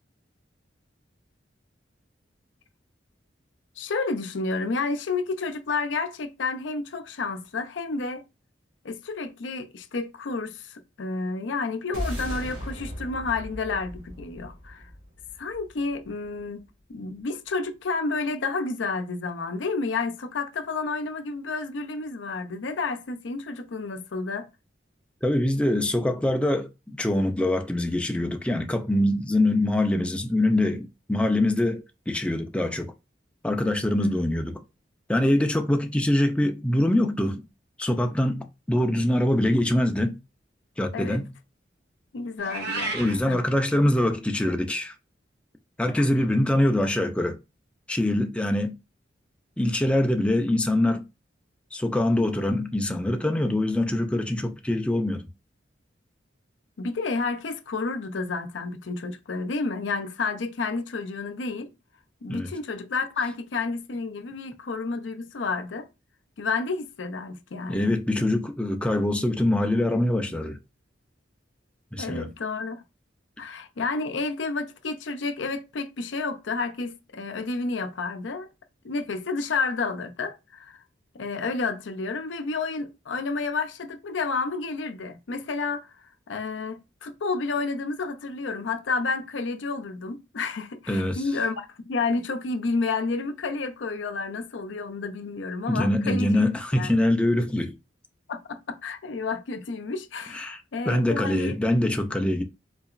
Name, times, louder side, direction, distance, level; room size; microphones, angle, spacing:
voice 1, 3.8-8.2 8.8-14.9 15.4-24.5 34.0-34.1 40.9-41.2 42.1-43.4 46.0-46.1 56.8-61.7 62.2-65.9 66.4-67.9 72.0-72.8 73.4-78.5 78.8-80.8 81.1-85.9 86.3-96.4 96.7-96.9 98.3-101.5, left 4 dB, 85° left, 0.6 m, -30 dB
sound 1, 11.9-16.4, equal, 75° right, 1.8 m, -37 dB
voice 2, 25.2-32.9 33.4-34.6 35.1-37.4 37.8-40.2 40.8-41.3 42.9-44.9 45.8-47.4 47.9-48.8 49.6-51.1 51.7-55.3 62.3-62.5 67.7-70.6 71.9-72.3 90.9-91.2 95.7-97.7 100.3-100.6 100.9-102.4, left 1 dB, 5° left, 0.4 m, -24 dB
Meow, 42.4-43.2, right 3 dB, 60° right, 1.0 m, -31 dB
3.9 x 2.9 x 2.4 m
head